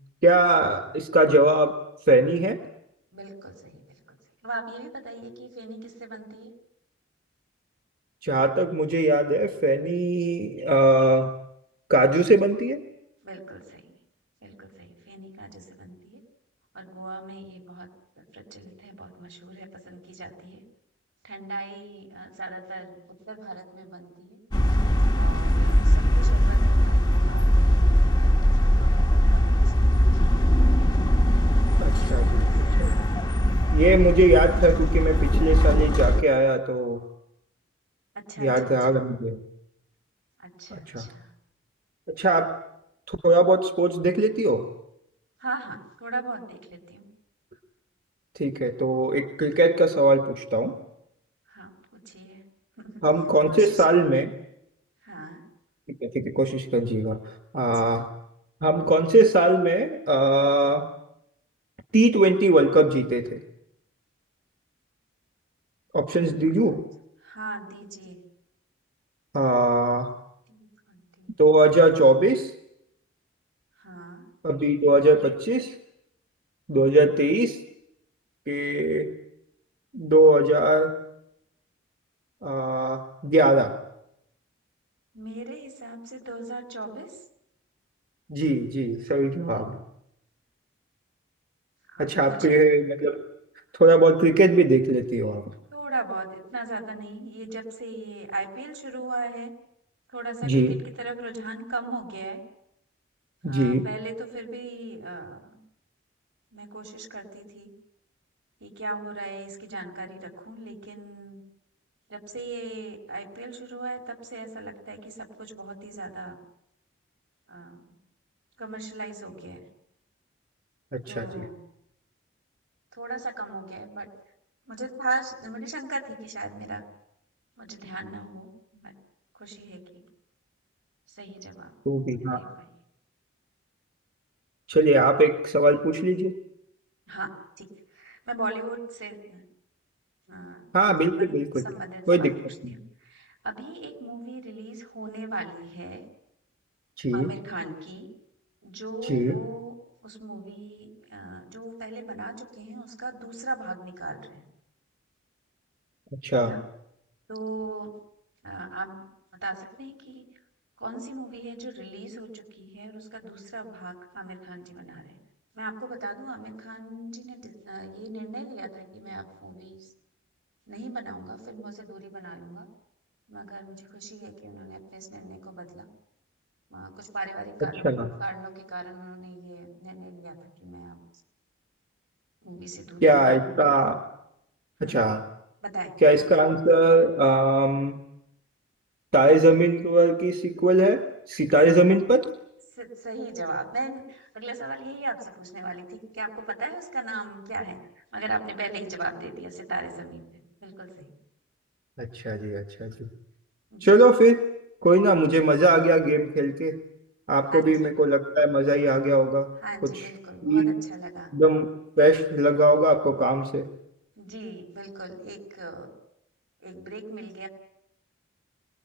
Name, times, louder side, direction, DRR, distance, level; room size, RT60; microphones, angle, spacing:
voice 1, 0.2-1.7 2.1-2.6 8.2-11.3 11.9-12.8 31.8-32.5 32.8-32.9 33.7-37.0 38.4-39.4 40.7-41.1 42.2-42.5 43.1-44.6 48.4-50.8 53.0-54.3 56.0-57.2 57.5-58.1 58.6-60.9 61.9-63.4 65.9-66.8 69.3-70.1 71.4-72.5 74.4-75.7 76.7-77.6 78.5-79.1 79.9-80.9 82.4-83.7 88.3-89.8 92.0-93.2 93.8-95.4 100.4-100.7 103.4-103.8 120.9-121.4 131.8-132.4 134.7-136.3 140.7-141.6 142.1-142.3 142.6-142.7 147.0-147.3 149.1-149.4 156.2-156.5 177.8-178.1 183.0-184.0 184.8-185.2 186.0-188.0 189.1-192.2 202.0-203.1 203.8-204.4 204.8-206.8 207.3-209.5 209.8-209.9 210.4-210.8 211.3-211.7 212.0-213.7, right 2 dB, 50° right, 6 dB, 1.6 m, -20 dB
voice 2, 3.1-4.2 4.4-6.5 13.2-13.9 14.4-16.2 16.7-17.9 18.2-20.6 21.2-23.0 23.3-24.4 25.2-30.5 32.1-32.8 38.1-39.0 40.4-41.3 45.4-47.1 51.5-52.4 52.8-53.0 53.5-54.2 55.0-55.4 57.6-57.9 66.2-66.7 67.2-68.2 70.5-71.3 73.8-74.3 77.0-77.3 85.1-87.2 91.9-92.6 95.7-99.5 100.1-102.4 103.5-105.6 106.5-107.7 108.6-111.4 112.1-116.4 117.5-117.9 118.6-119.6 121.0-121.6 122.9-124.1 124.7-126.8 127.6-128.9 129.3-130.0 131.1-131.7 132.2-132.7 137.1-137.3 137.6-137.7 137.9-139.4 140.3-140.8 141.0-141.4 141.6-146.0 147.1-148.1 148.6-149.7 150.0-154.4 156.4-156.6 157.3-157.9 158.4-159.1 159.4-160.2 160.8-165.2 165.5-169.9 170.7-172.7 173.3-175.9 176.7-177.8 178.2-181.0 182.4-183.7 184.8-185.0 185.6-185.9 186.3-186.4 191.6-191.8 192.8-197.8 198.1-201.1 203.7-204.0 207.5-207.9 209.6-211.3 214.2-215.9 216.6-217.5, right 2 dB, 85° right, 2 dB, 4.9 m, -37 dB
sound 1, 24.5-36.2, equal, 20° left, 1.1 m, -20 dB
27.5 x 20.5 x 9.9 m, 0.79 s
head